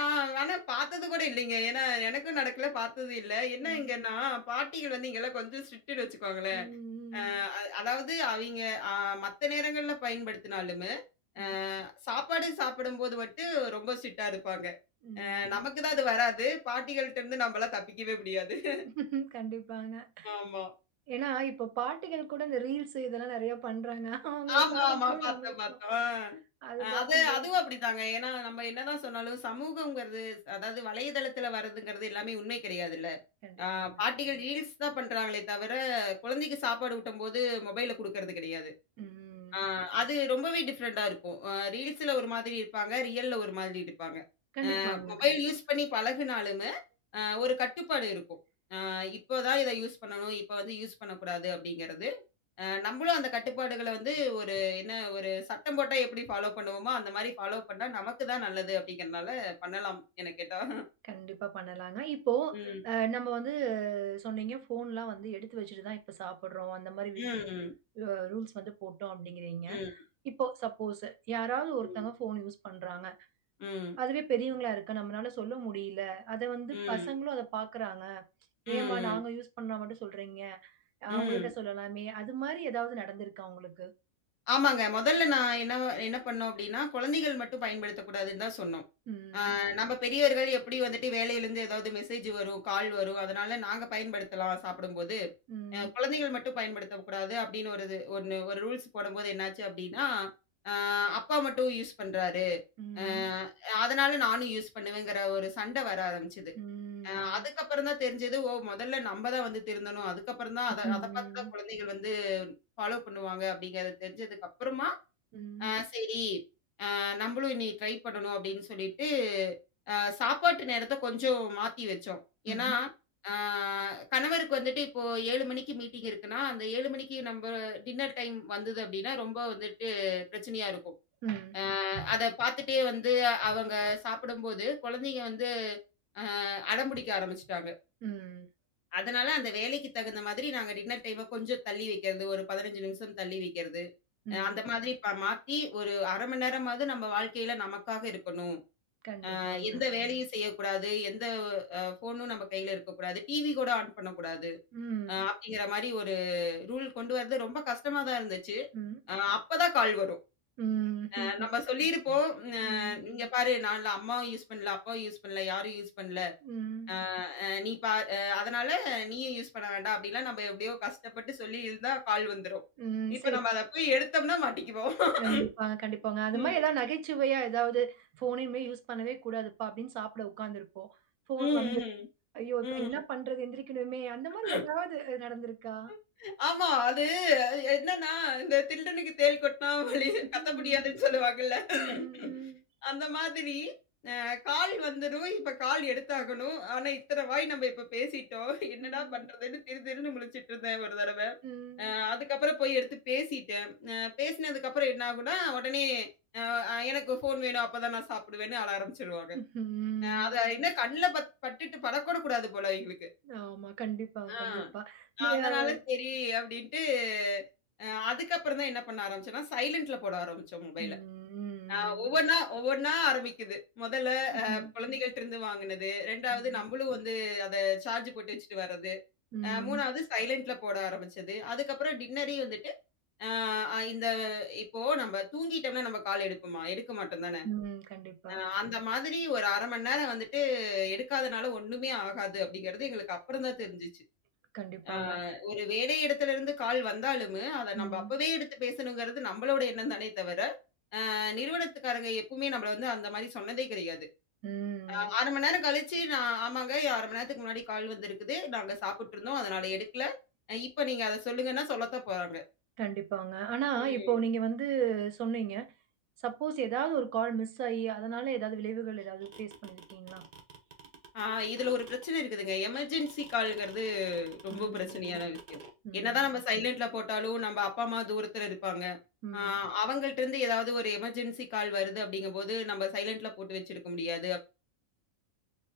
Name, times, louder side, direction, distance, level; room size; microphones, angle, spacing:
voice 1, 0.0-6.7 7.1-11.0 11.4-14.8 15.2-18.9 20.2-20.7 24.5-26.4 26.8-33.2 33.6-38.7 39.5-44.2 44.6-46.8 47.1-48.2 48.7-52.2 52.6-60.9 62.5-62.8 67.2-67.7 69.7-70.0 71.8-72.0 73.6-74.0 76.7-77.1 78.7-79.2 81.1-81.5 84.5-88.8 89.3-95.3 95.7-100.3 100.6-102.6 103.0-106.5 107.0-111.0 111.3-115.0 115.6-116.4 116.8-119.5 119.9-122.2 122.4-122.9 123.2-130.9 131.5-135.8 136.1-137.7 138.9-143.9 144.3-148.6 149.2-154.6 155.1-158.7 159.1-160.2 161.1-166.3 166.9-172.6 173.1-175.5 176.3-176.6 181.4-182.1 182.6-182.9 184.4-184.6 185.9-192.4 192.8-193.7 194.0-201.4 201.8-206.1 206.3-209.4 210.0-213.1 214.3-214.7 215.2-217.4 217.8-221.0 221.7-229.0 229.4-232.7 233.2-237.5 238.3-243.9 244.9-250.6 250.9-254.0 254.9-260.2 260.5-262.4 263.8-264.1 271.1-275.6 275.9-279.0 279.3-284.4, left 6 dB, 85° left, 1.3 m, -33 dB
voice 2, 3.6-3.9 6.5-7.3 11.4-11.6 15.0-15.6 18.8-20.3 21.1-25.5 26.6-27.5 33.4-34.0 39.0-39.6 44.5-45.2 61.1-67.4 68.0-69.8 70.2-73.2 74.0-78.2 78.7-80.7 81.0-83.9 89.1-89.5 95.5-95.9 102.8-103.3 106.6-107.4 110.7-111.5 115.3-115.7 122.5-122.8 131.2-131.6 131.9-132.1 138.0-138.5 144.3-144.6 149.0-149.8 154.7-155.2 158.7-159.0 160.6-161.5 162.6-163.0 166.4-167.0 172.8-173.4 175.2-180.9 181.3-181.8 182.3-185.9 189.8-190.9 191.7-192.6 198.8-199.3 201.4-201.9 209.3-210.4 213.2-215.8 220.8-222.1 224.3-224.7 226.3-226.6 229.3-229.8 237.4-238.4 244.5-245.4 247.7-248.1 254.4-255.1 262.8-265.7 266.2-270.2 274.5-275.2 275.8-276.3 279.2-279.6, right 9 dB, 85° right, 1.0 m, -36 dB
sound 1, 269.0-275.7, right 4 dB, 50° right, 0.8 m, -50 dB
4.2 x 2.9 x 2.7 m
omnidirectional pair, 1.5 m